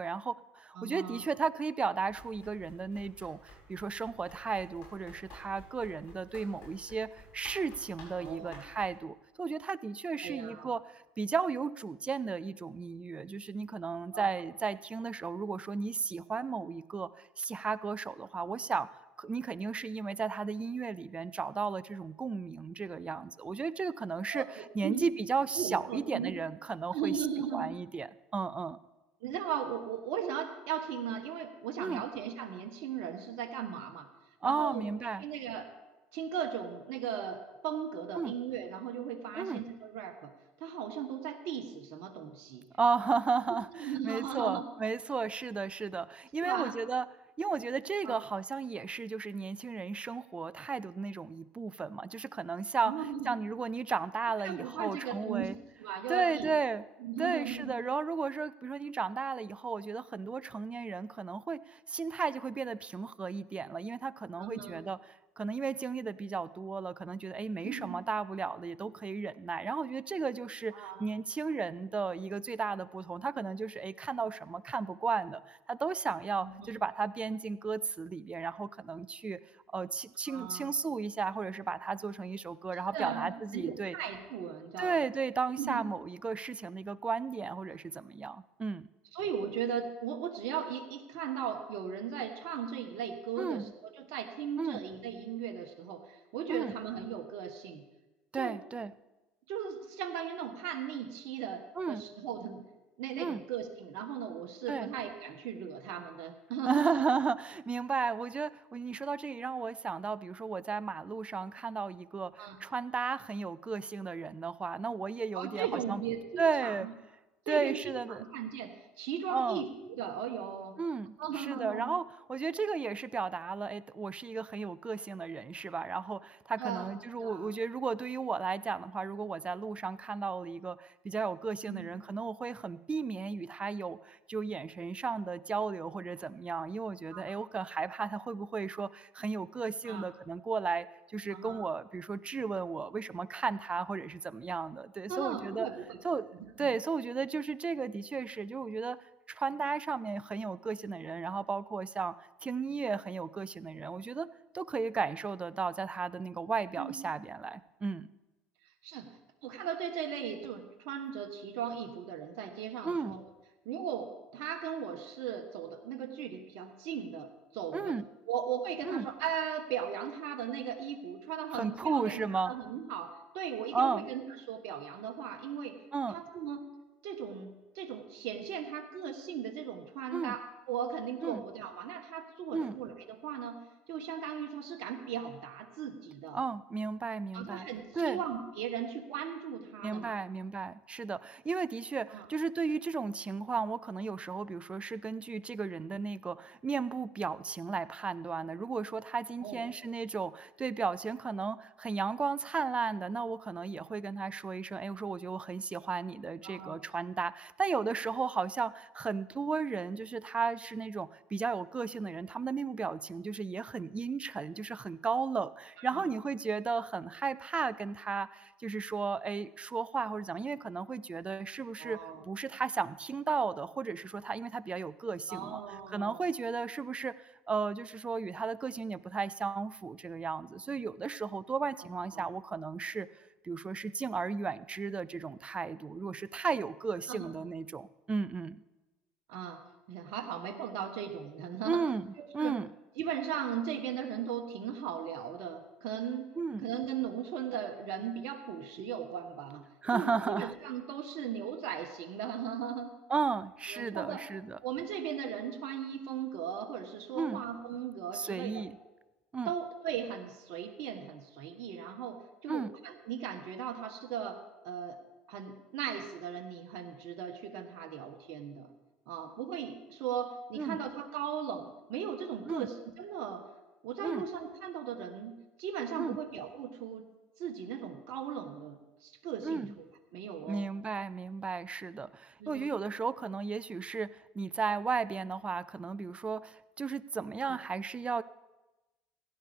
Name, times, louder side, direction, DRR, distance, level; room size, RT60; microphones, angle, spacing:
voice 1, 0.0-18.9 19.2-27.1 27.5-28.8 31.8-32.1 34.4-35.2 38.2-38.3 39.3-39.6 42.8-47.1 47.4-52.9 53.3-55.6 56.1-56.8 57.2-79.4 79.7-84.0 84.8-88.9 93.4-93.7 94.6-94.8 96.5-96.7 98.3-98.9 101.8-102.1 103.2-103.4 104.7-104.9 106.7-116.0 116.4-116.9 117.5-118.2 119.3-119.6 120.8-140.9 141.1-145.7 146.0-146.3 146.6-149.0 149.3-152.1 152.4-154.3 154.5-158.1 162.8-163.1 167.7-168.0 168.8-169.1 171.5-172.5 173.7-174.1 175.9-176.2 180.1-180.4 181.2-181.4 182.5-182.8 186.3-187.7 187.9-188.2 189.8-222.0 222.2-225.6 225.9-238.6 241.6-242.7 246.4-246.7 249.8-250.5 253.1-254.6 257.1-257.4 258.1-258.8 259.3-259.5 262.5-262.7 270.6-270.8 272.5-272.7 274.0-274.2 276.0-276.2 279.4-279.7 280.4-288.2, right 5 dB, 25° right, 17 dB, 0.5 m, -34 dB
voice 2, 0.8-1.2 8.2-8.6 10.2-10.7 14.1-14.3 18.3-18.5 24.3-24.5 24.8-25.0 25.5-26.3 26.9-27.7 29.2-34.1 34.4-34.8 35.2-35.7 36.1-40.3 40.6-42.6 43.8-44.6 46.4-46.7 48.0-48.2 52.8-53.3 54.4-55.5 55.8-56.5 57.0-57.7 64.4-64.8 67.6-67.9 70.7-71.0 76.4-76.7 80.3-80.7 82.9-85.0 85.6-85.8 89.1-93.7 94.0-97.8 98.4-98.6 99.5-102.6 103.0-107.0 112.4-112.6 115.3-116.9 117.5-118.7 119.0-120.7 121.2-121.9 126.6-127.6 131.7-131.9 137.1-137.2 139.8-140.0 141.3-141.7 145.1-146.0 156.8-156.9 158.8-159.1 159.4-163.2 163.6-167.9 168.3-174.2 174.5-175.7 176.1-176.6 177.0-177.5 177.7-180.4 180.7-183.6 183.9-186.4 187.3-190.1 192.1-192.3 199.4-199.7 206.4-206.8 215.9-216.0 221.8-222.2 225.3-226.2 231.8-232.3 237.1-237.3 239.3-239.6 239.9-241.8 242.2-242.6 243.0-246.3 246.6-249.6 249.9-252.9 253.7-254.2 254.6-258.6 259.4-264.4 264.6-265.0 265.3-268.7 269.1-273.4 273.8-275.3 275.6-277.1 277.4-279.8 280.1-280.6 282.4-282.7 287.4-287.6, right 9 dB, 70° right, 5 dB, 1.3 m, -37 dB
Run, 2.0-9.0, left 2 dB, 65° left, 5.4 m, -53 dB
16.5 x 11.0 x 3.4 m, 1.1 s
hypercardioid pair, 75°, 4 cm